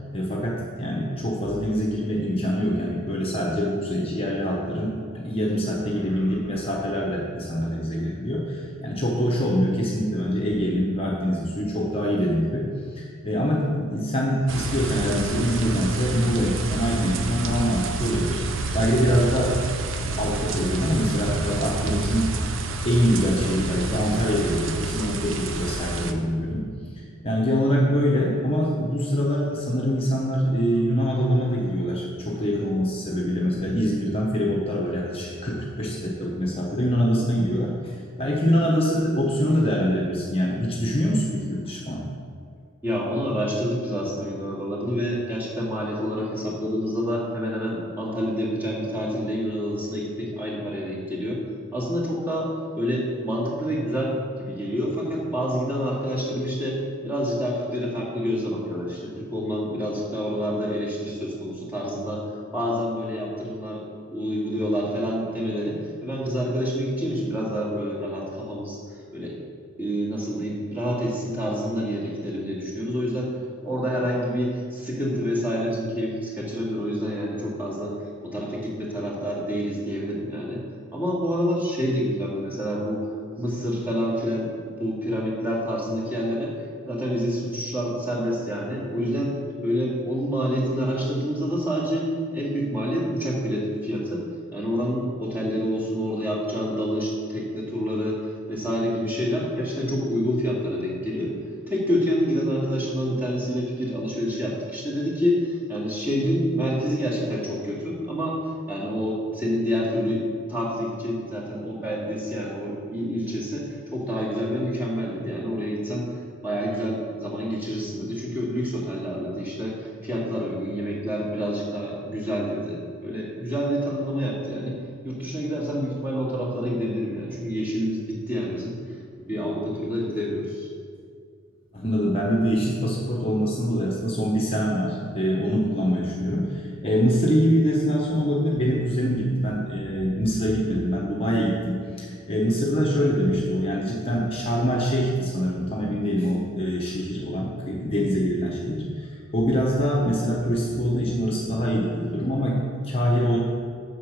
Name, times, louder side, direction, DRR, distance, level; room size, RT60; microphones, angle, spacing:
voice 1, 0.1-19.6 20.2-22.4 22.8-26.6 27.2-42.1 131.7-153.4, equal, 30° left, -2 dB, 1.0 m, -24 dB
sound 1, 14.5-26.1, right 2 dB, 65° right, 0.7 m, -29 dB
voice 2, 42.8-51.4 51.7-62.3 62.5-63.9 64.1-68.8 69.1-69.4 69.8-73.4 73.6-77.9 78.2-80.6 80.9-86.5 86.9-89.4 89.6-94.2 94.5-101.3 101.7-116.1 116.4-128.8 129.2-130.7, equal, 10° right, -6 dB, 2.5 m, -27 dB
8.3 x 6.8 x 6.4 m, 2.2 s
head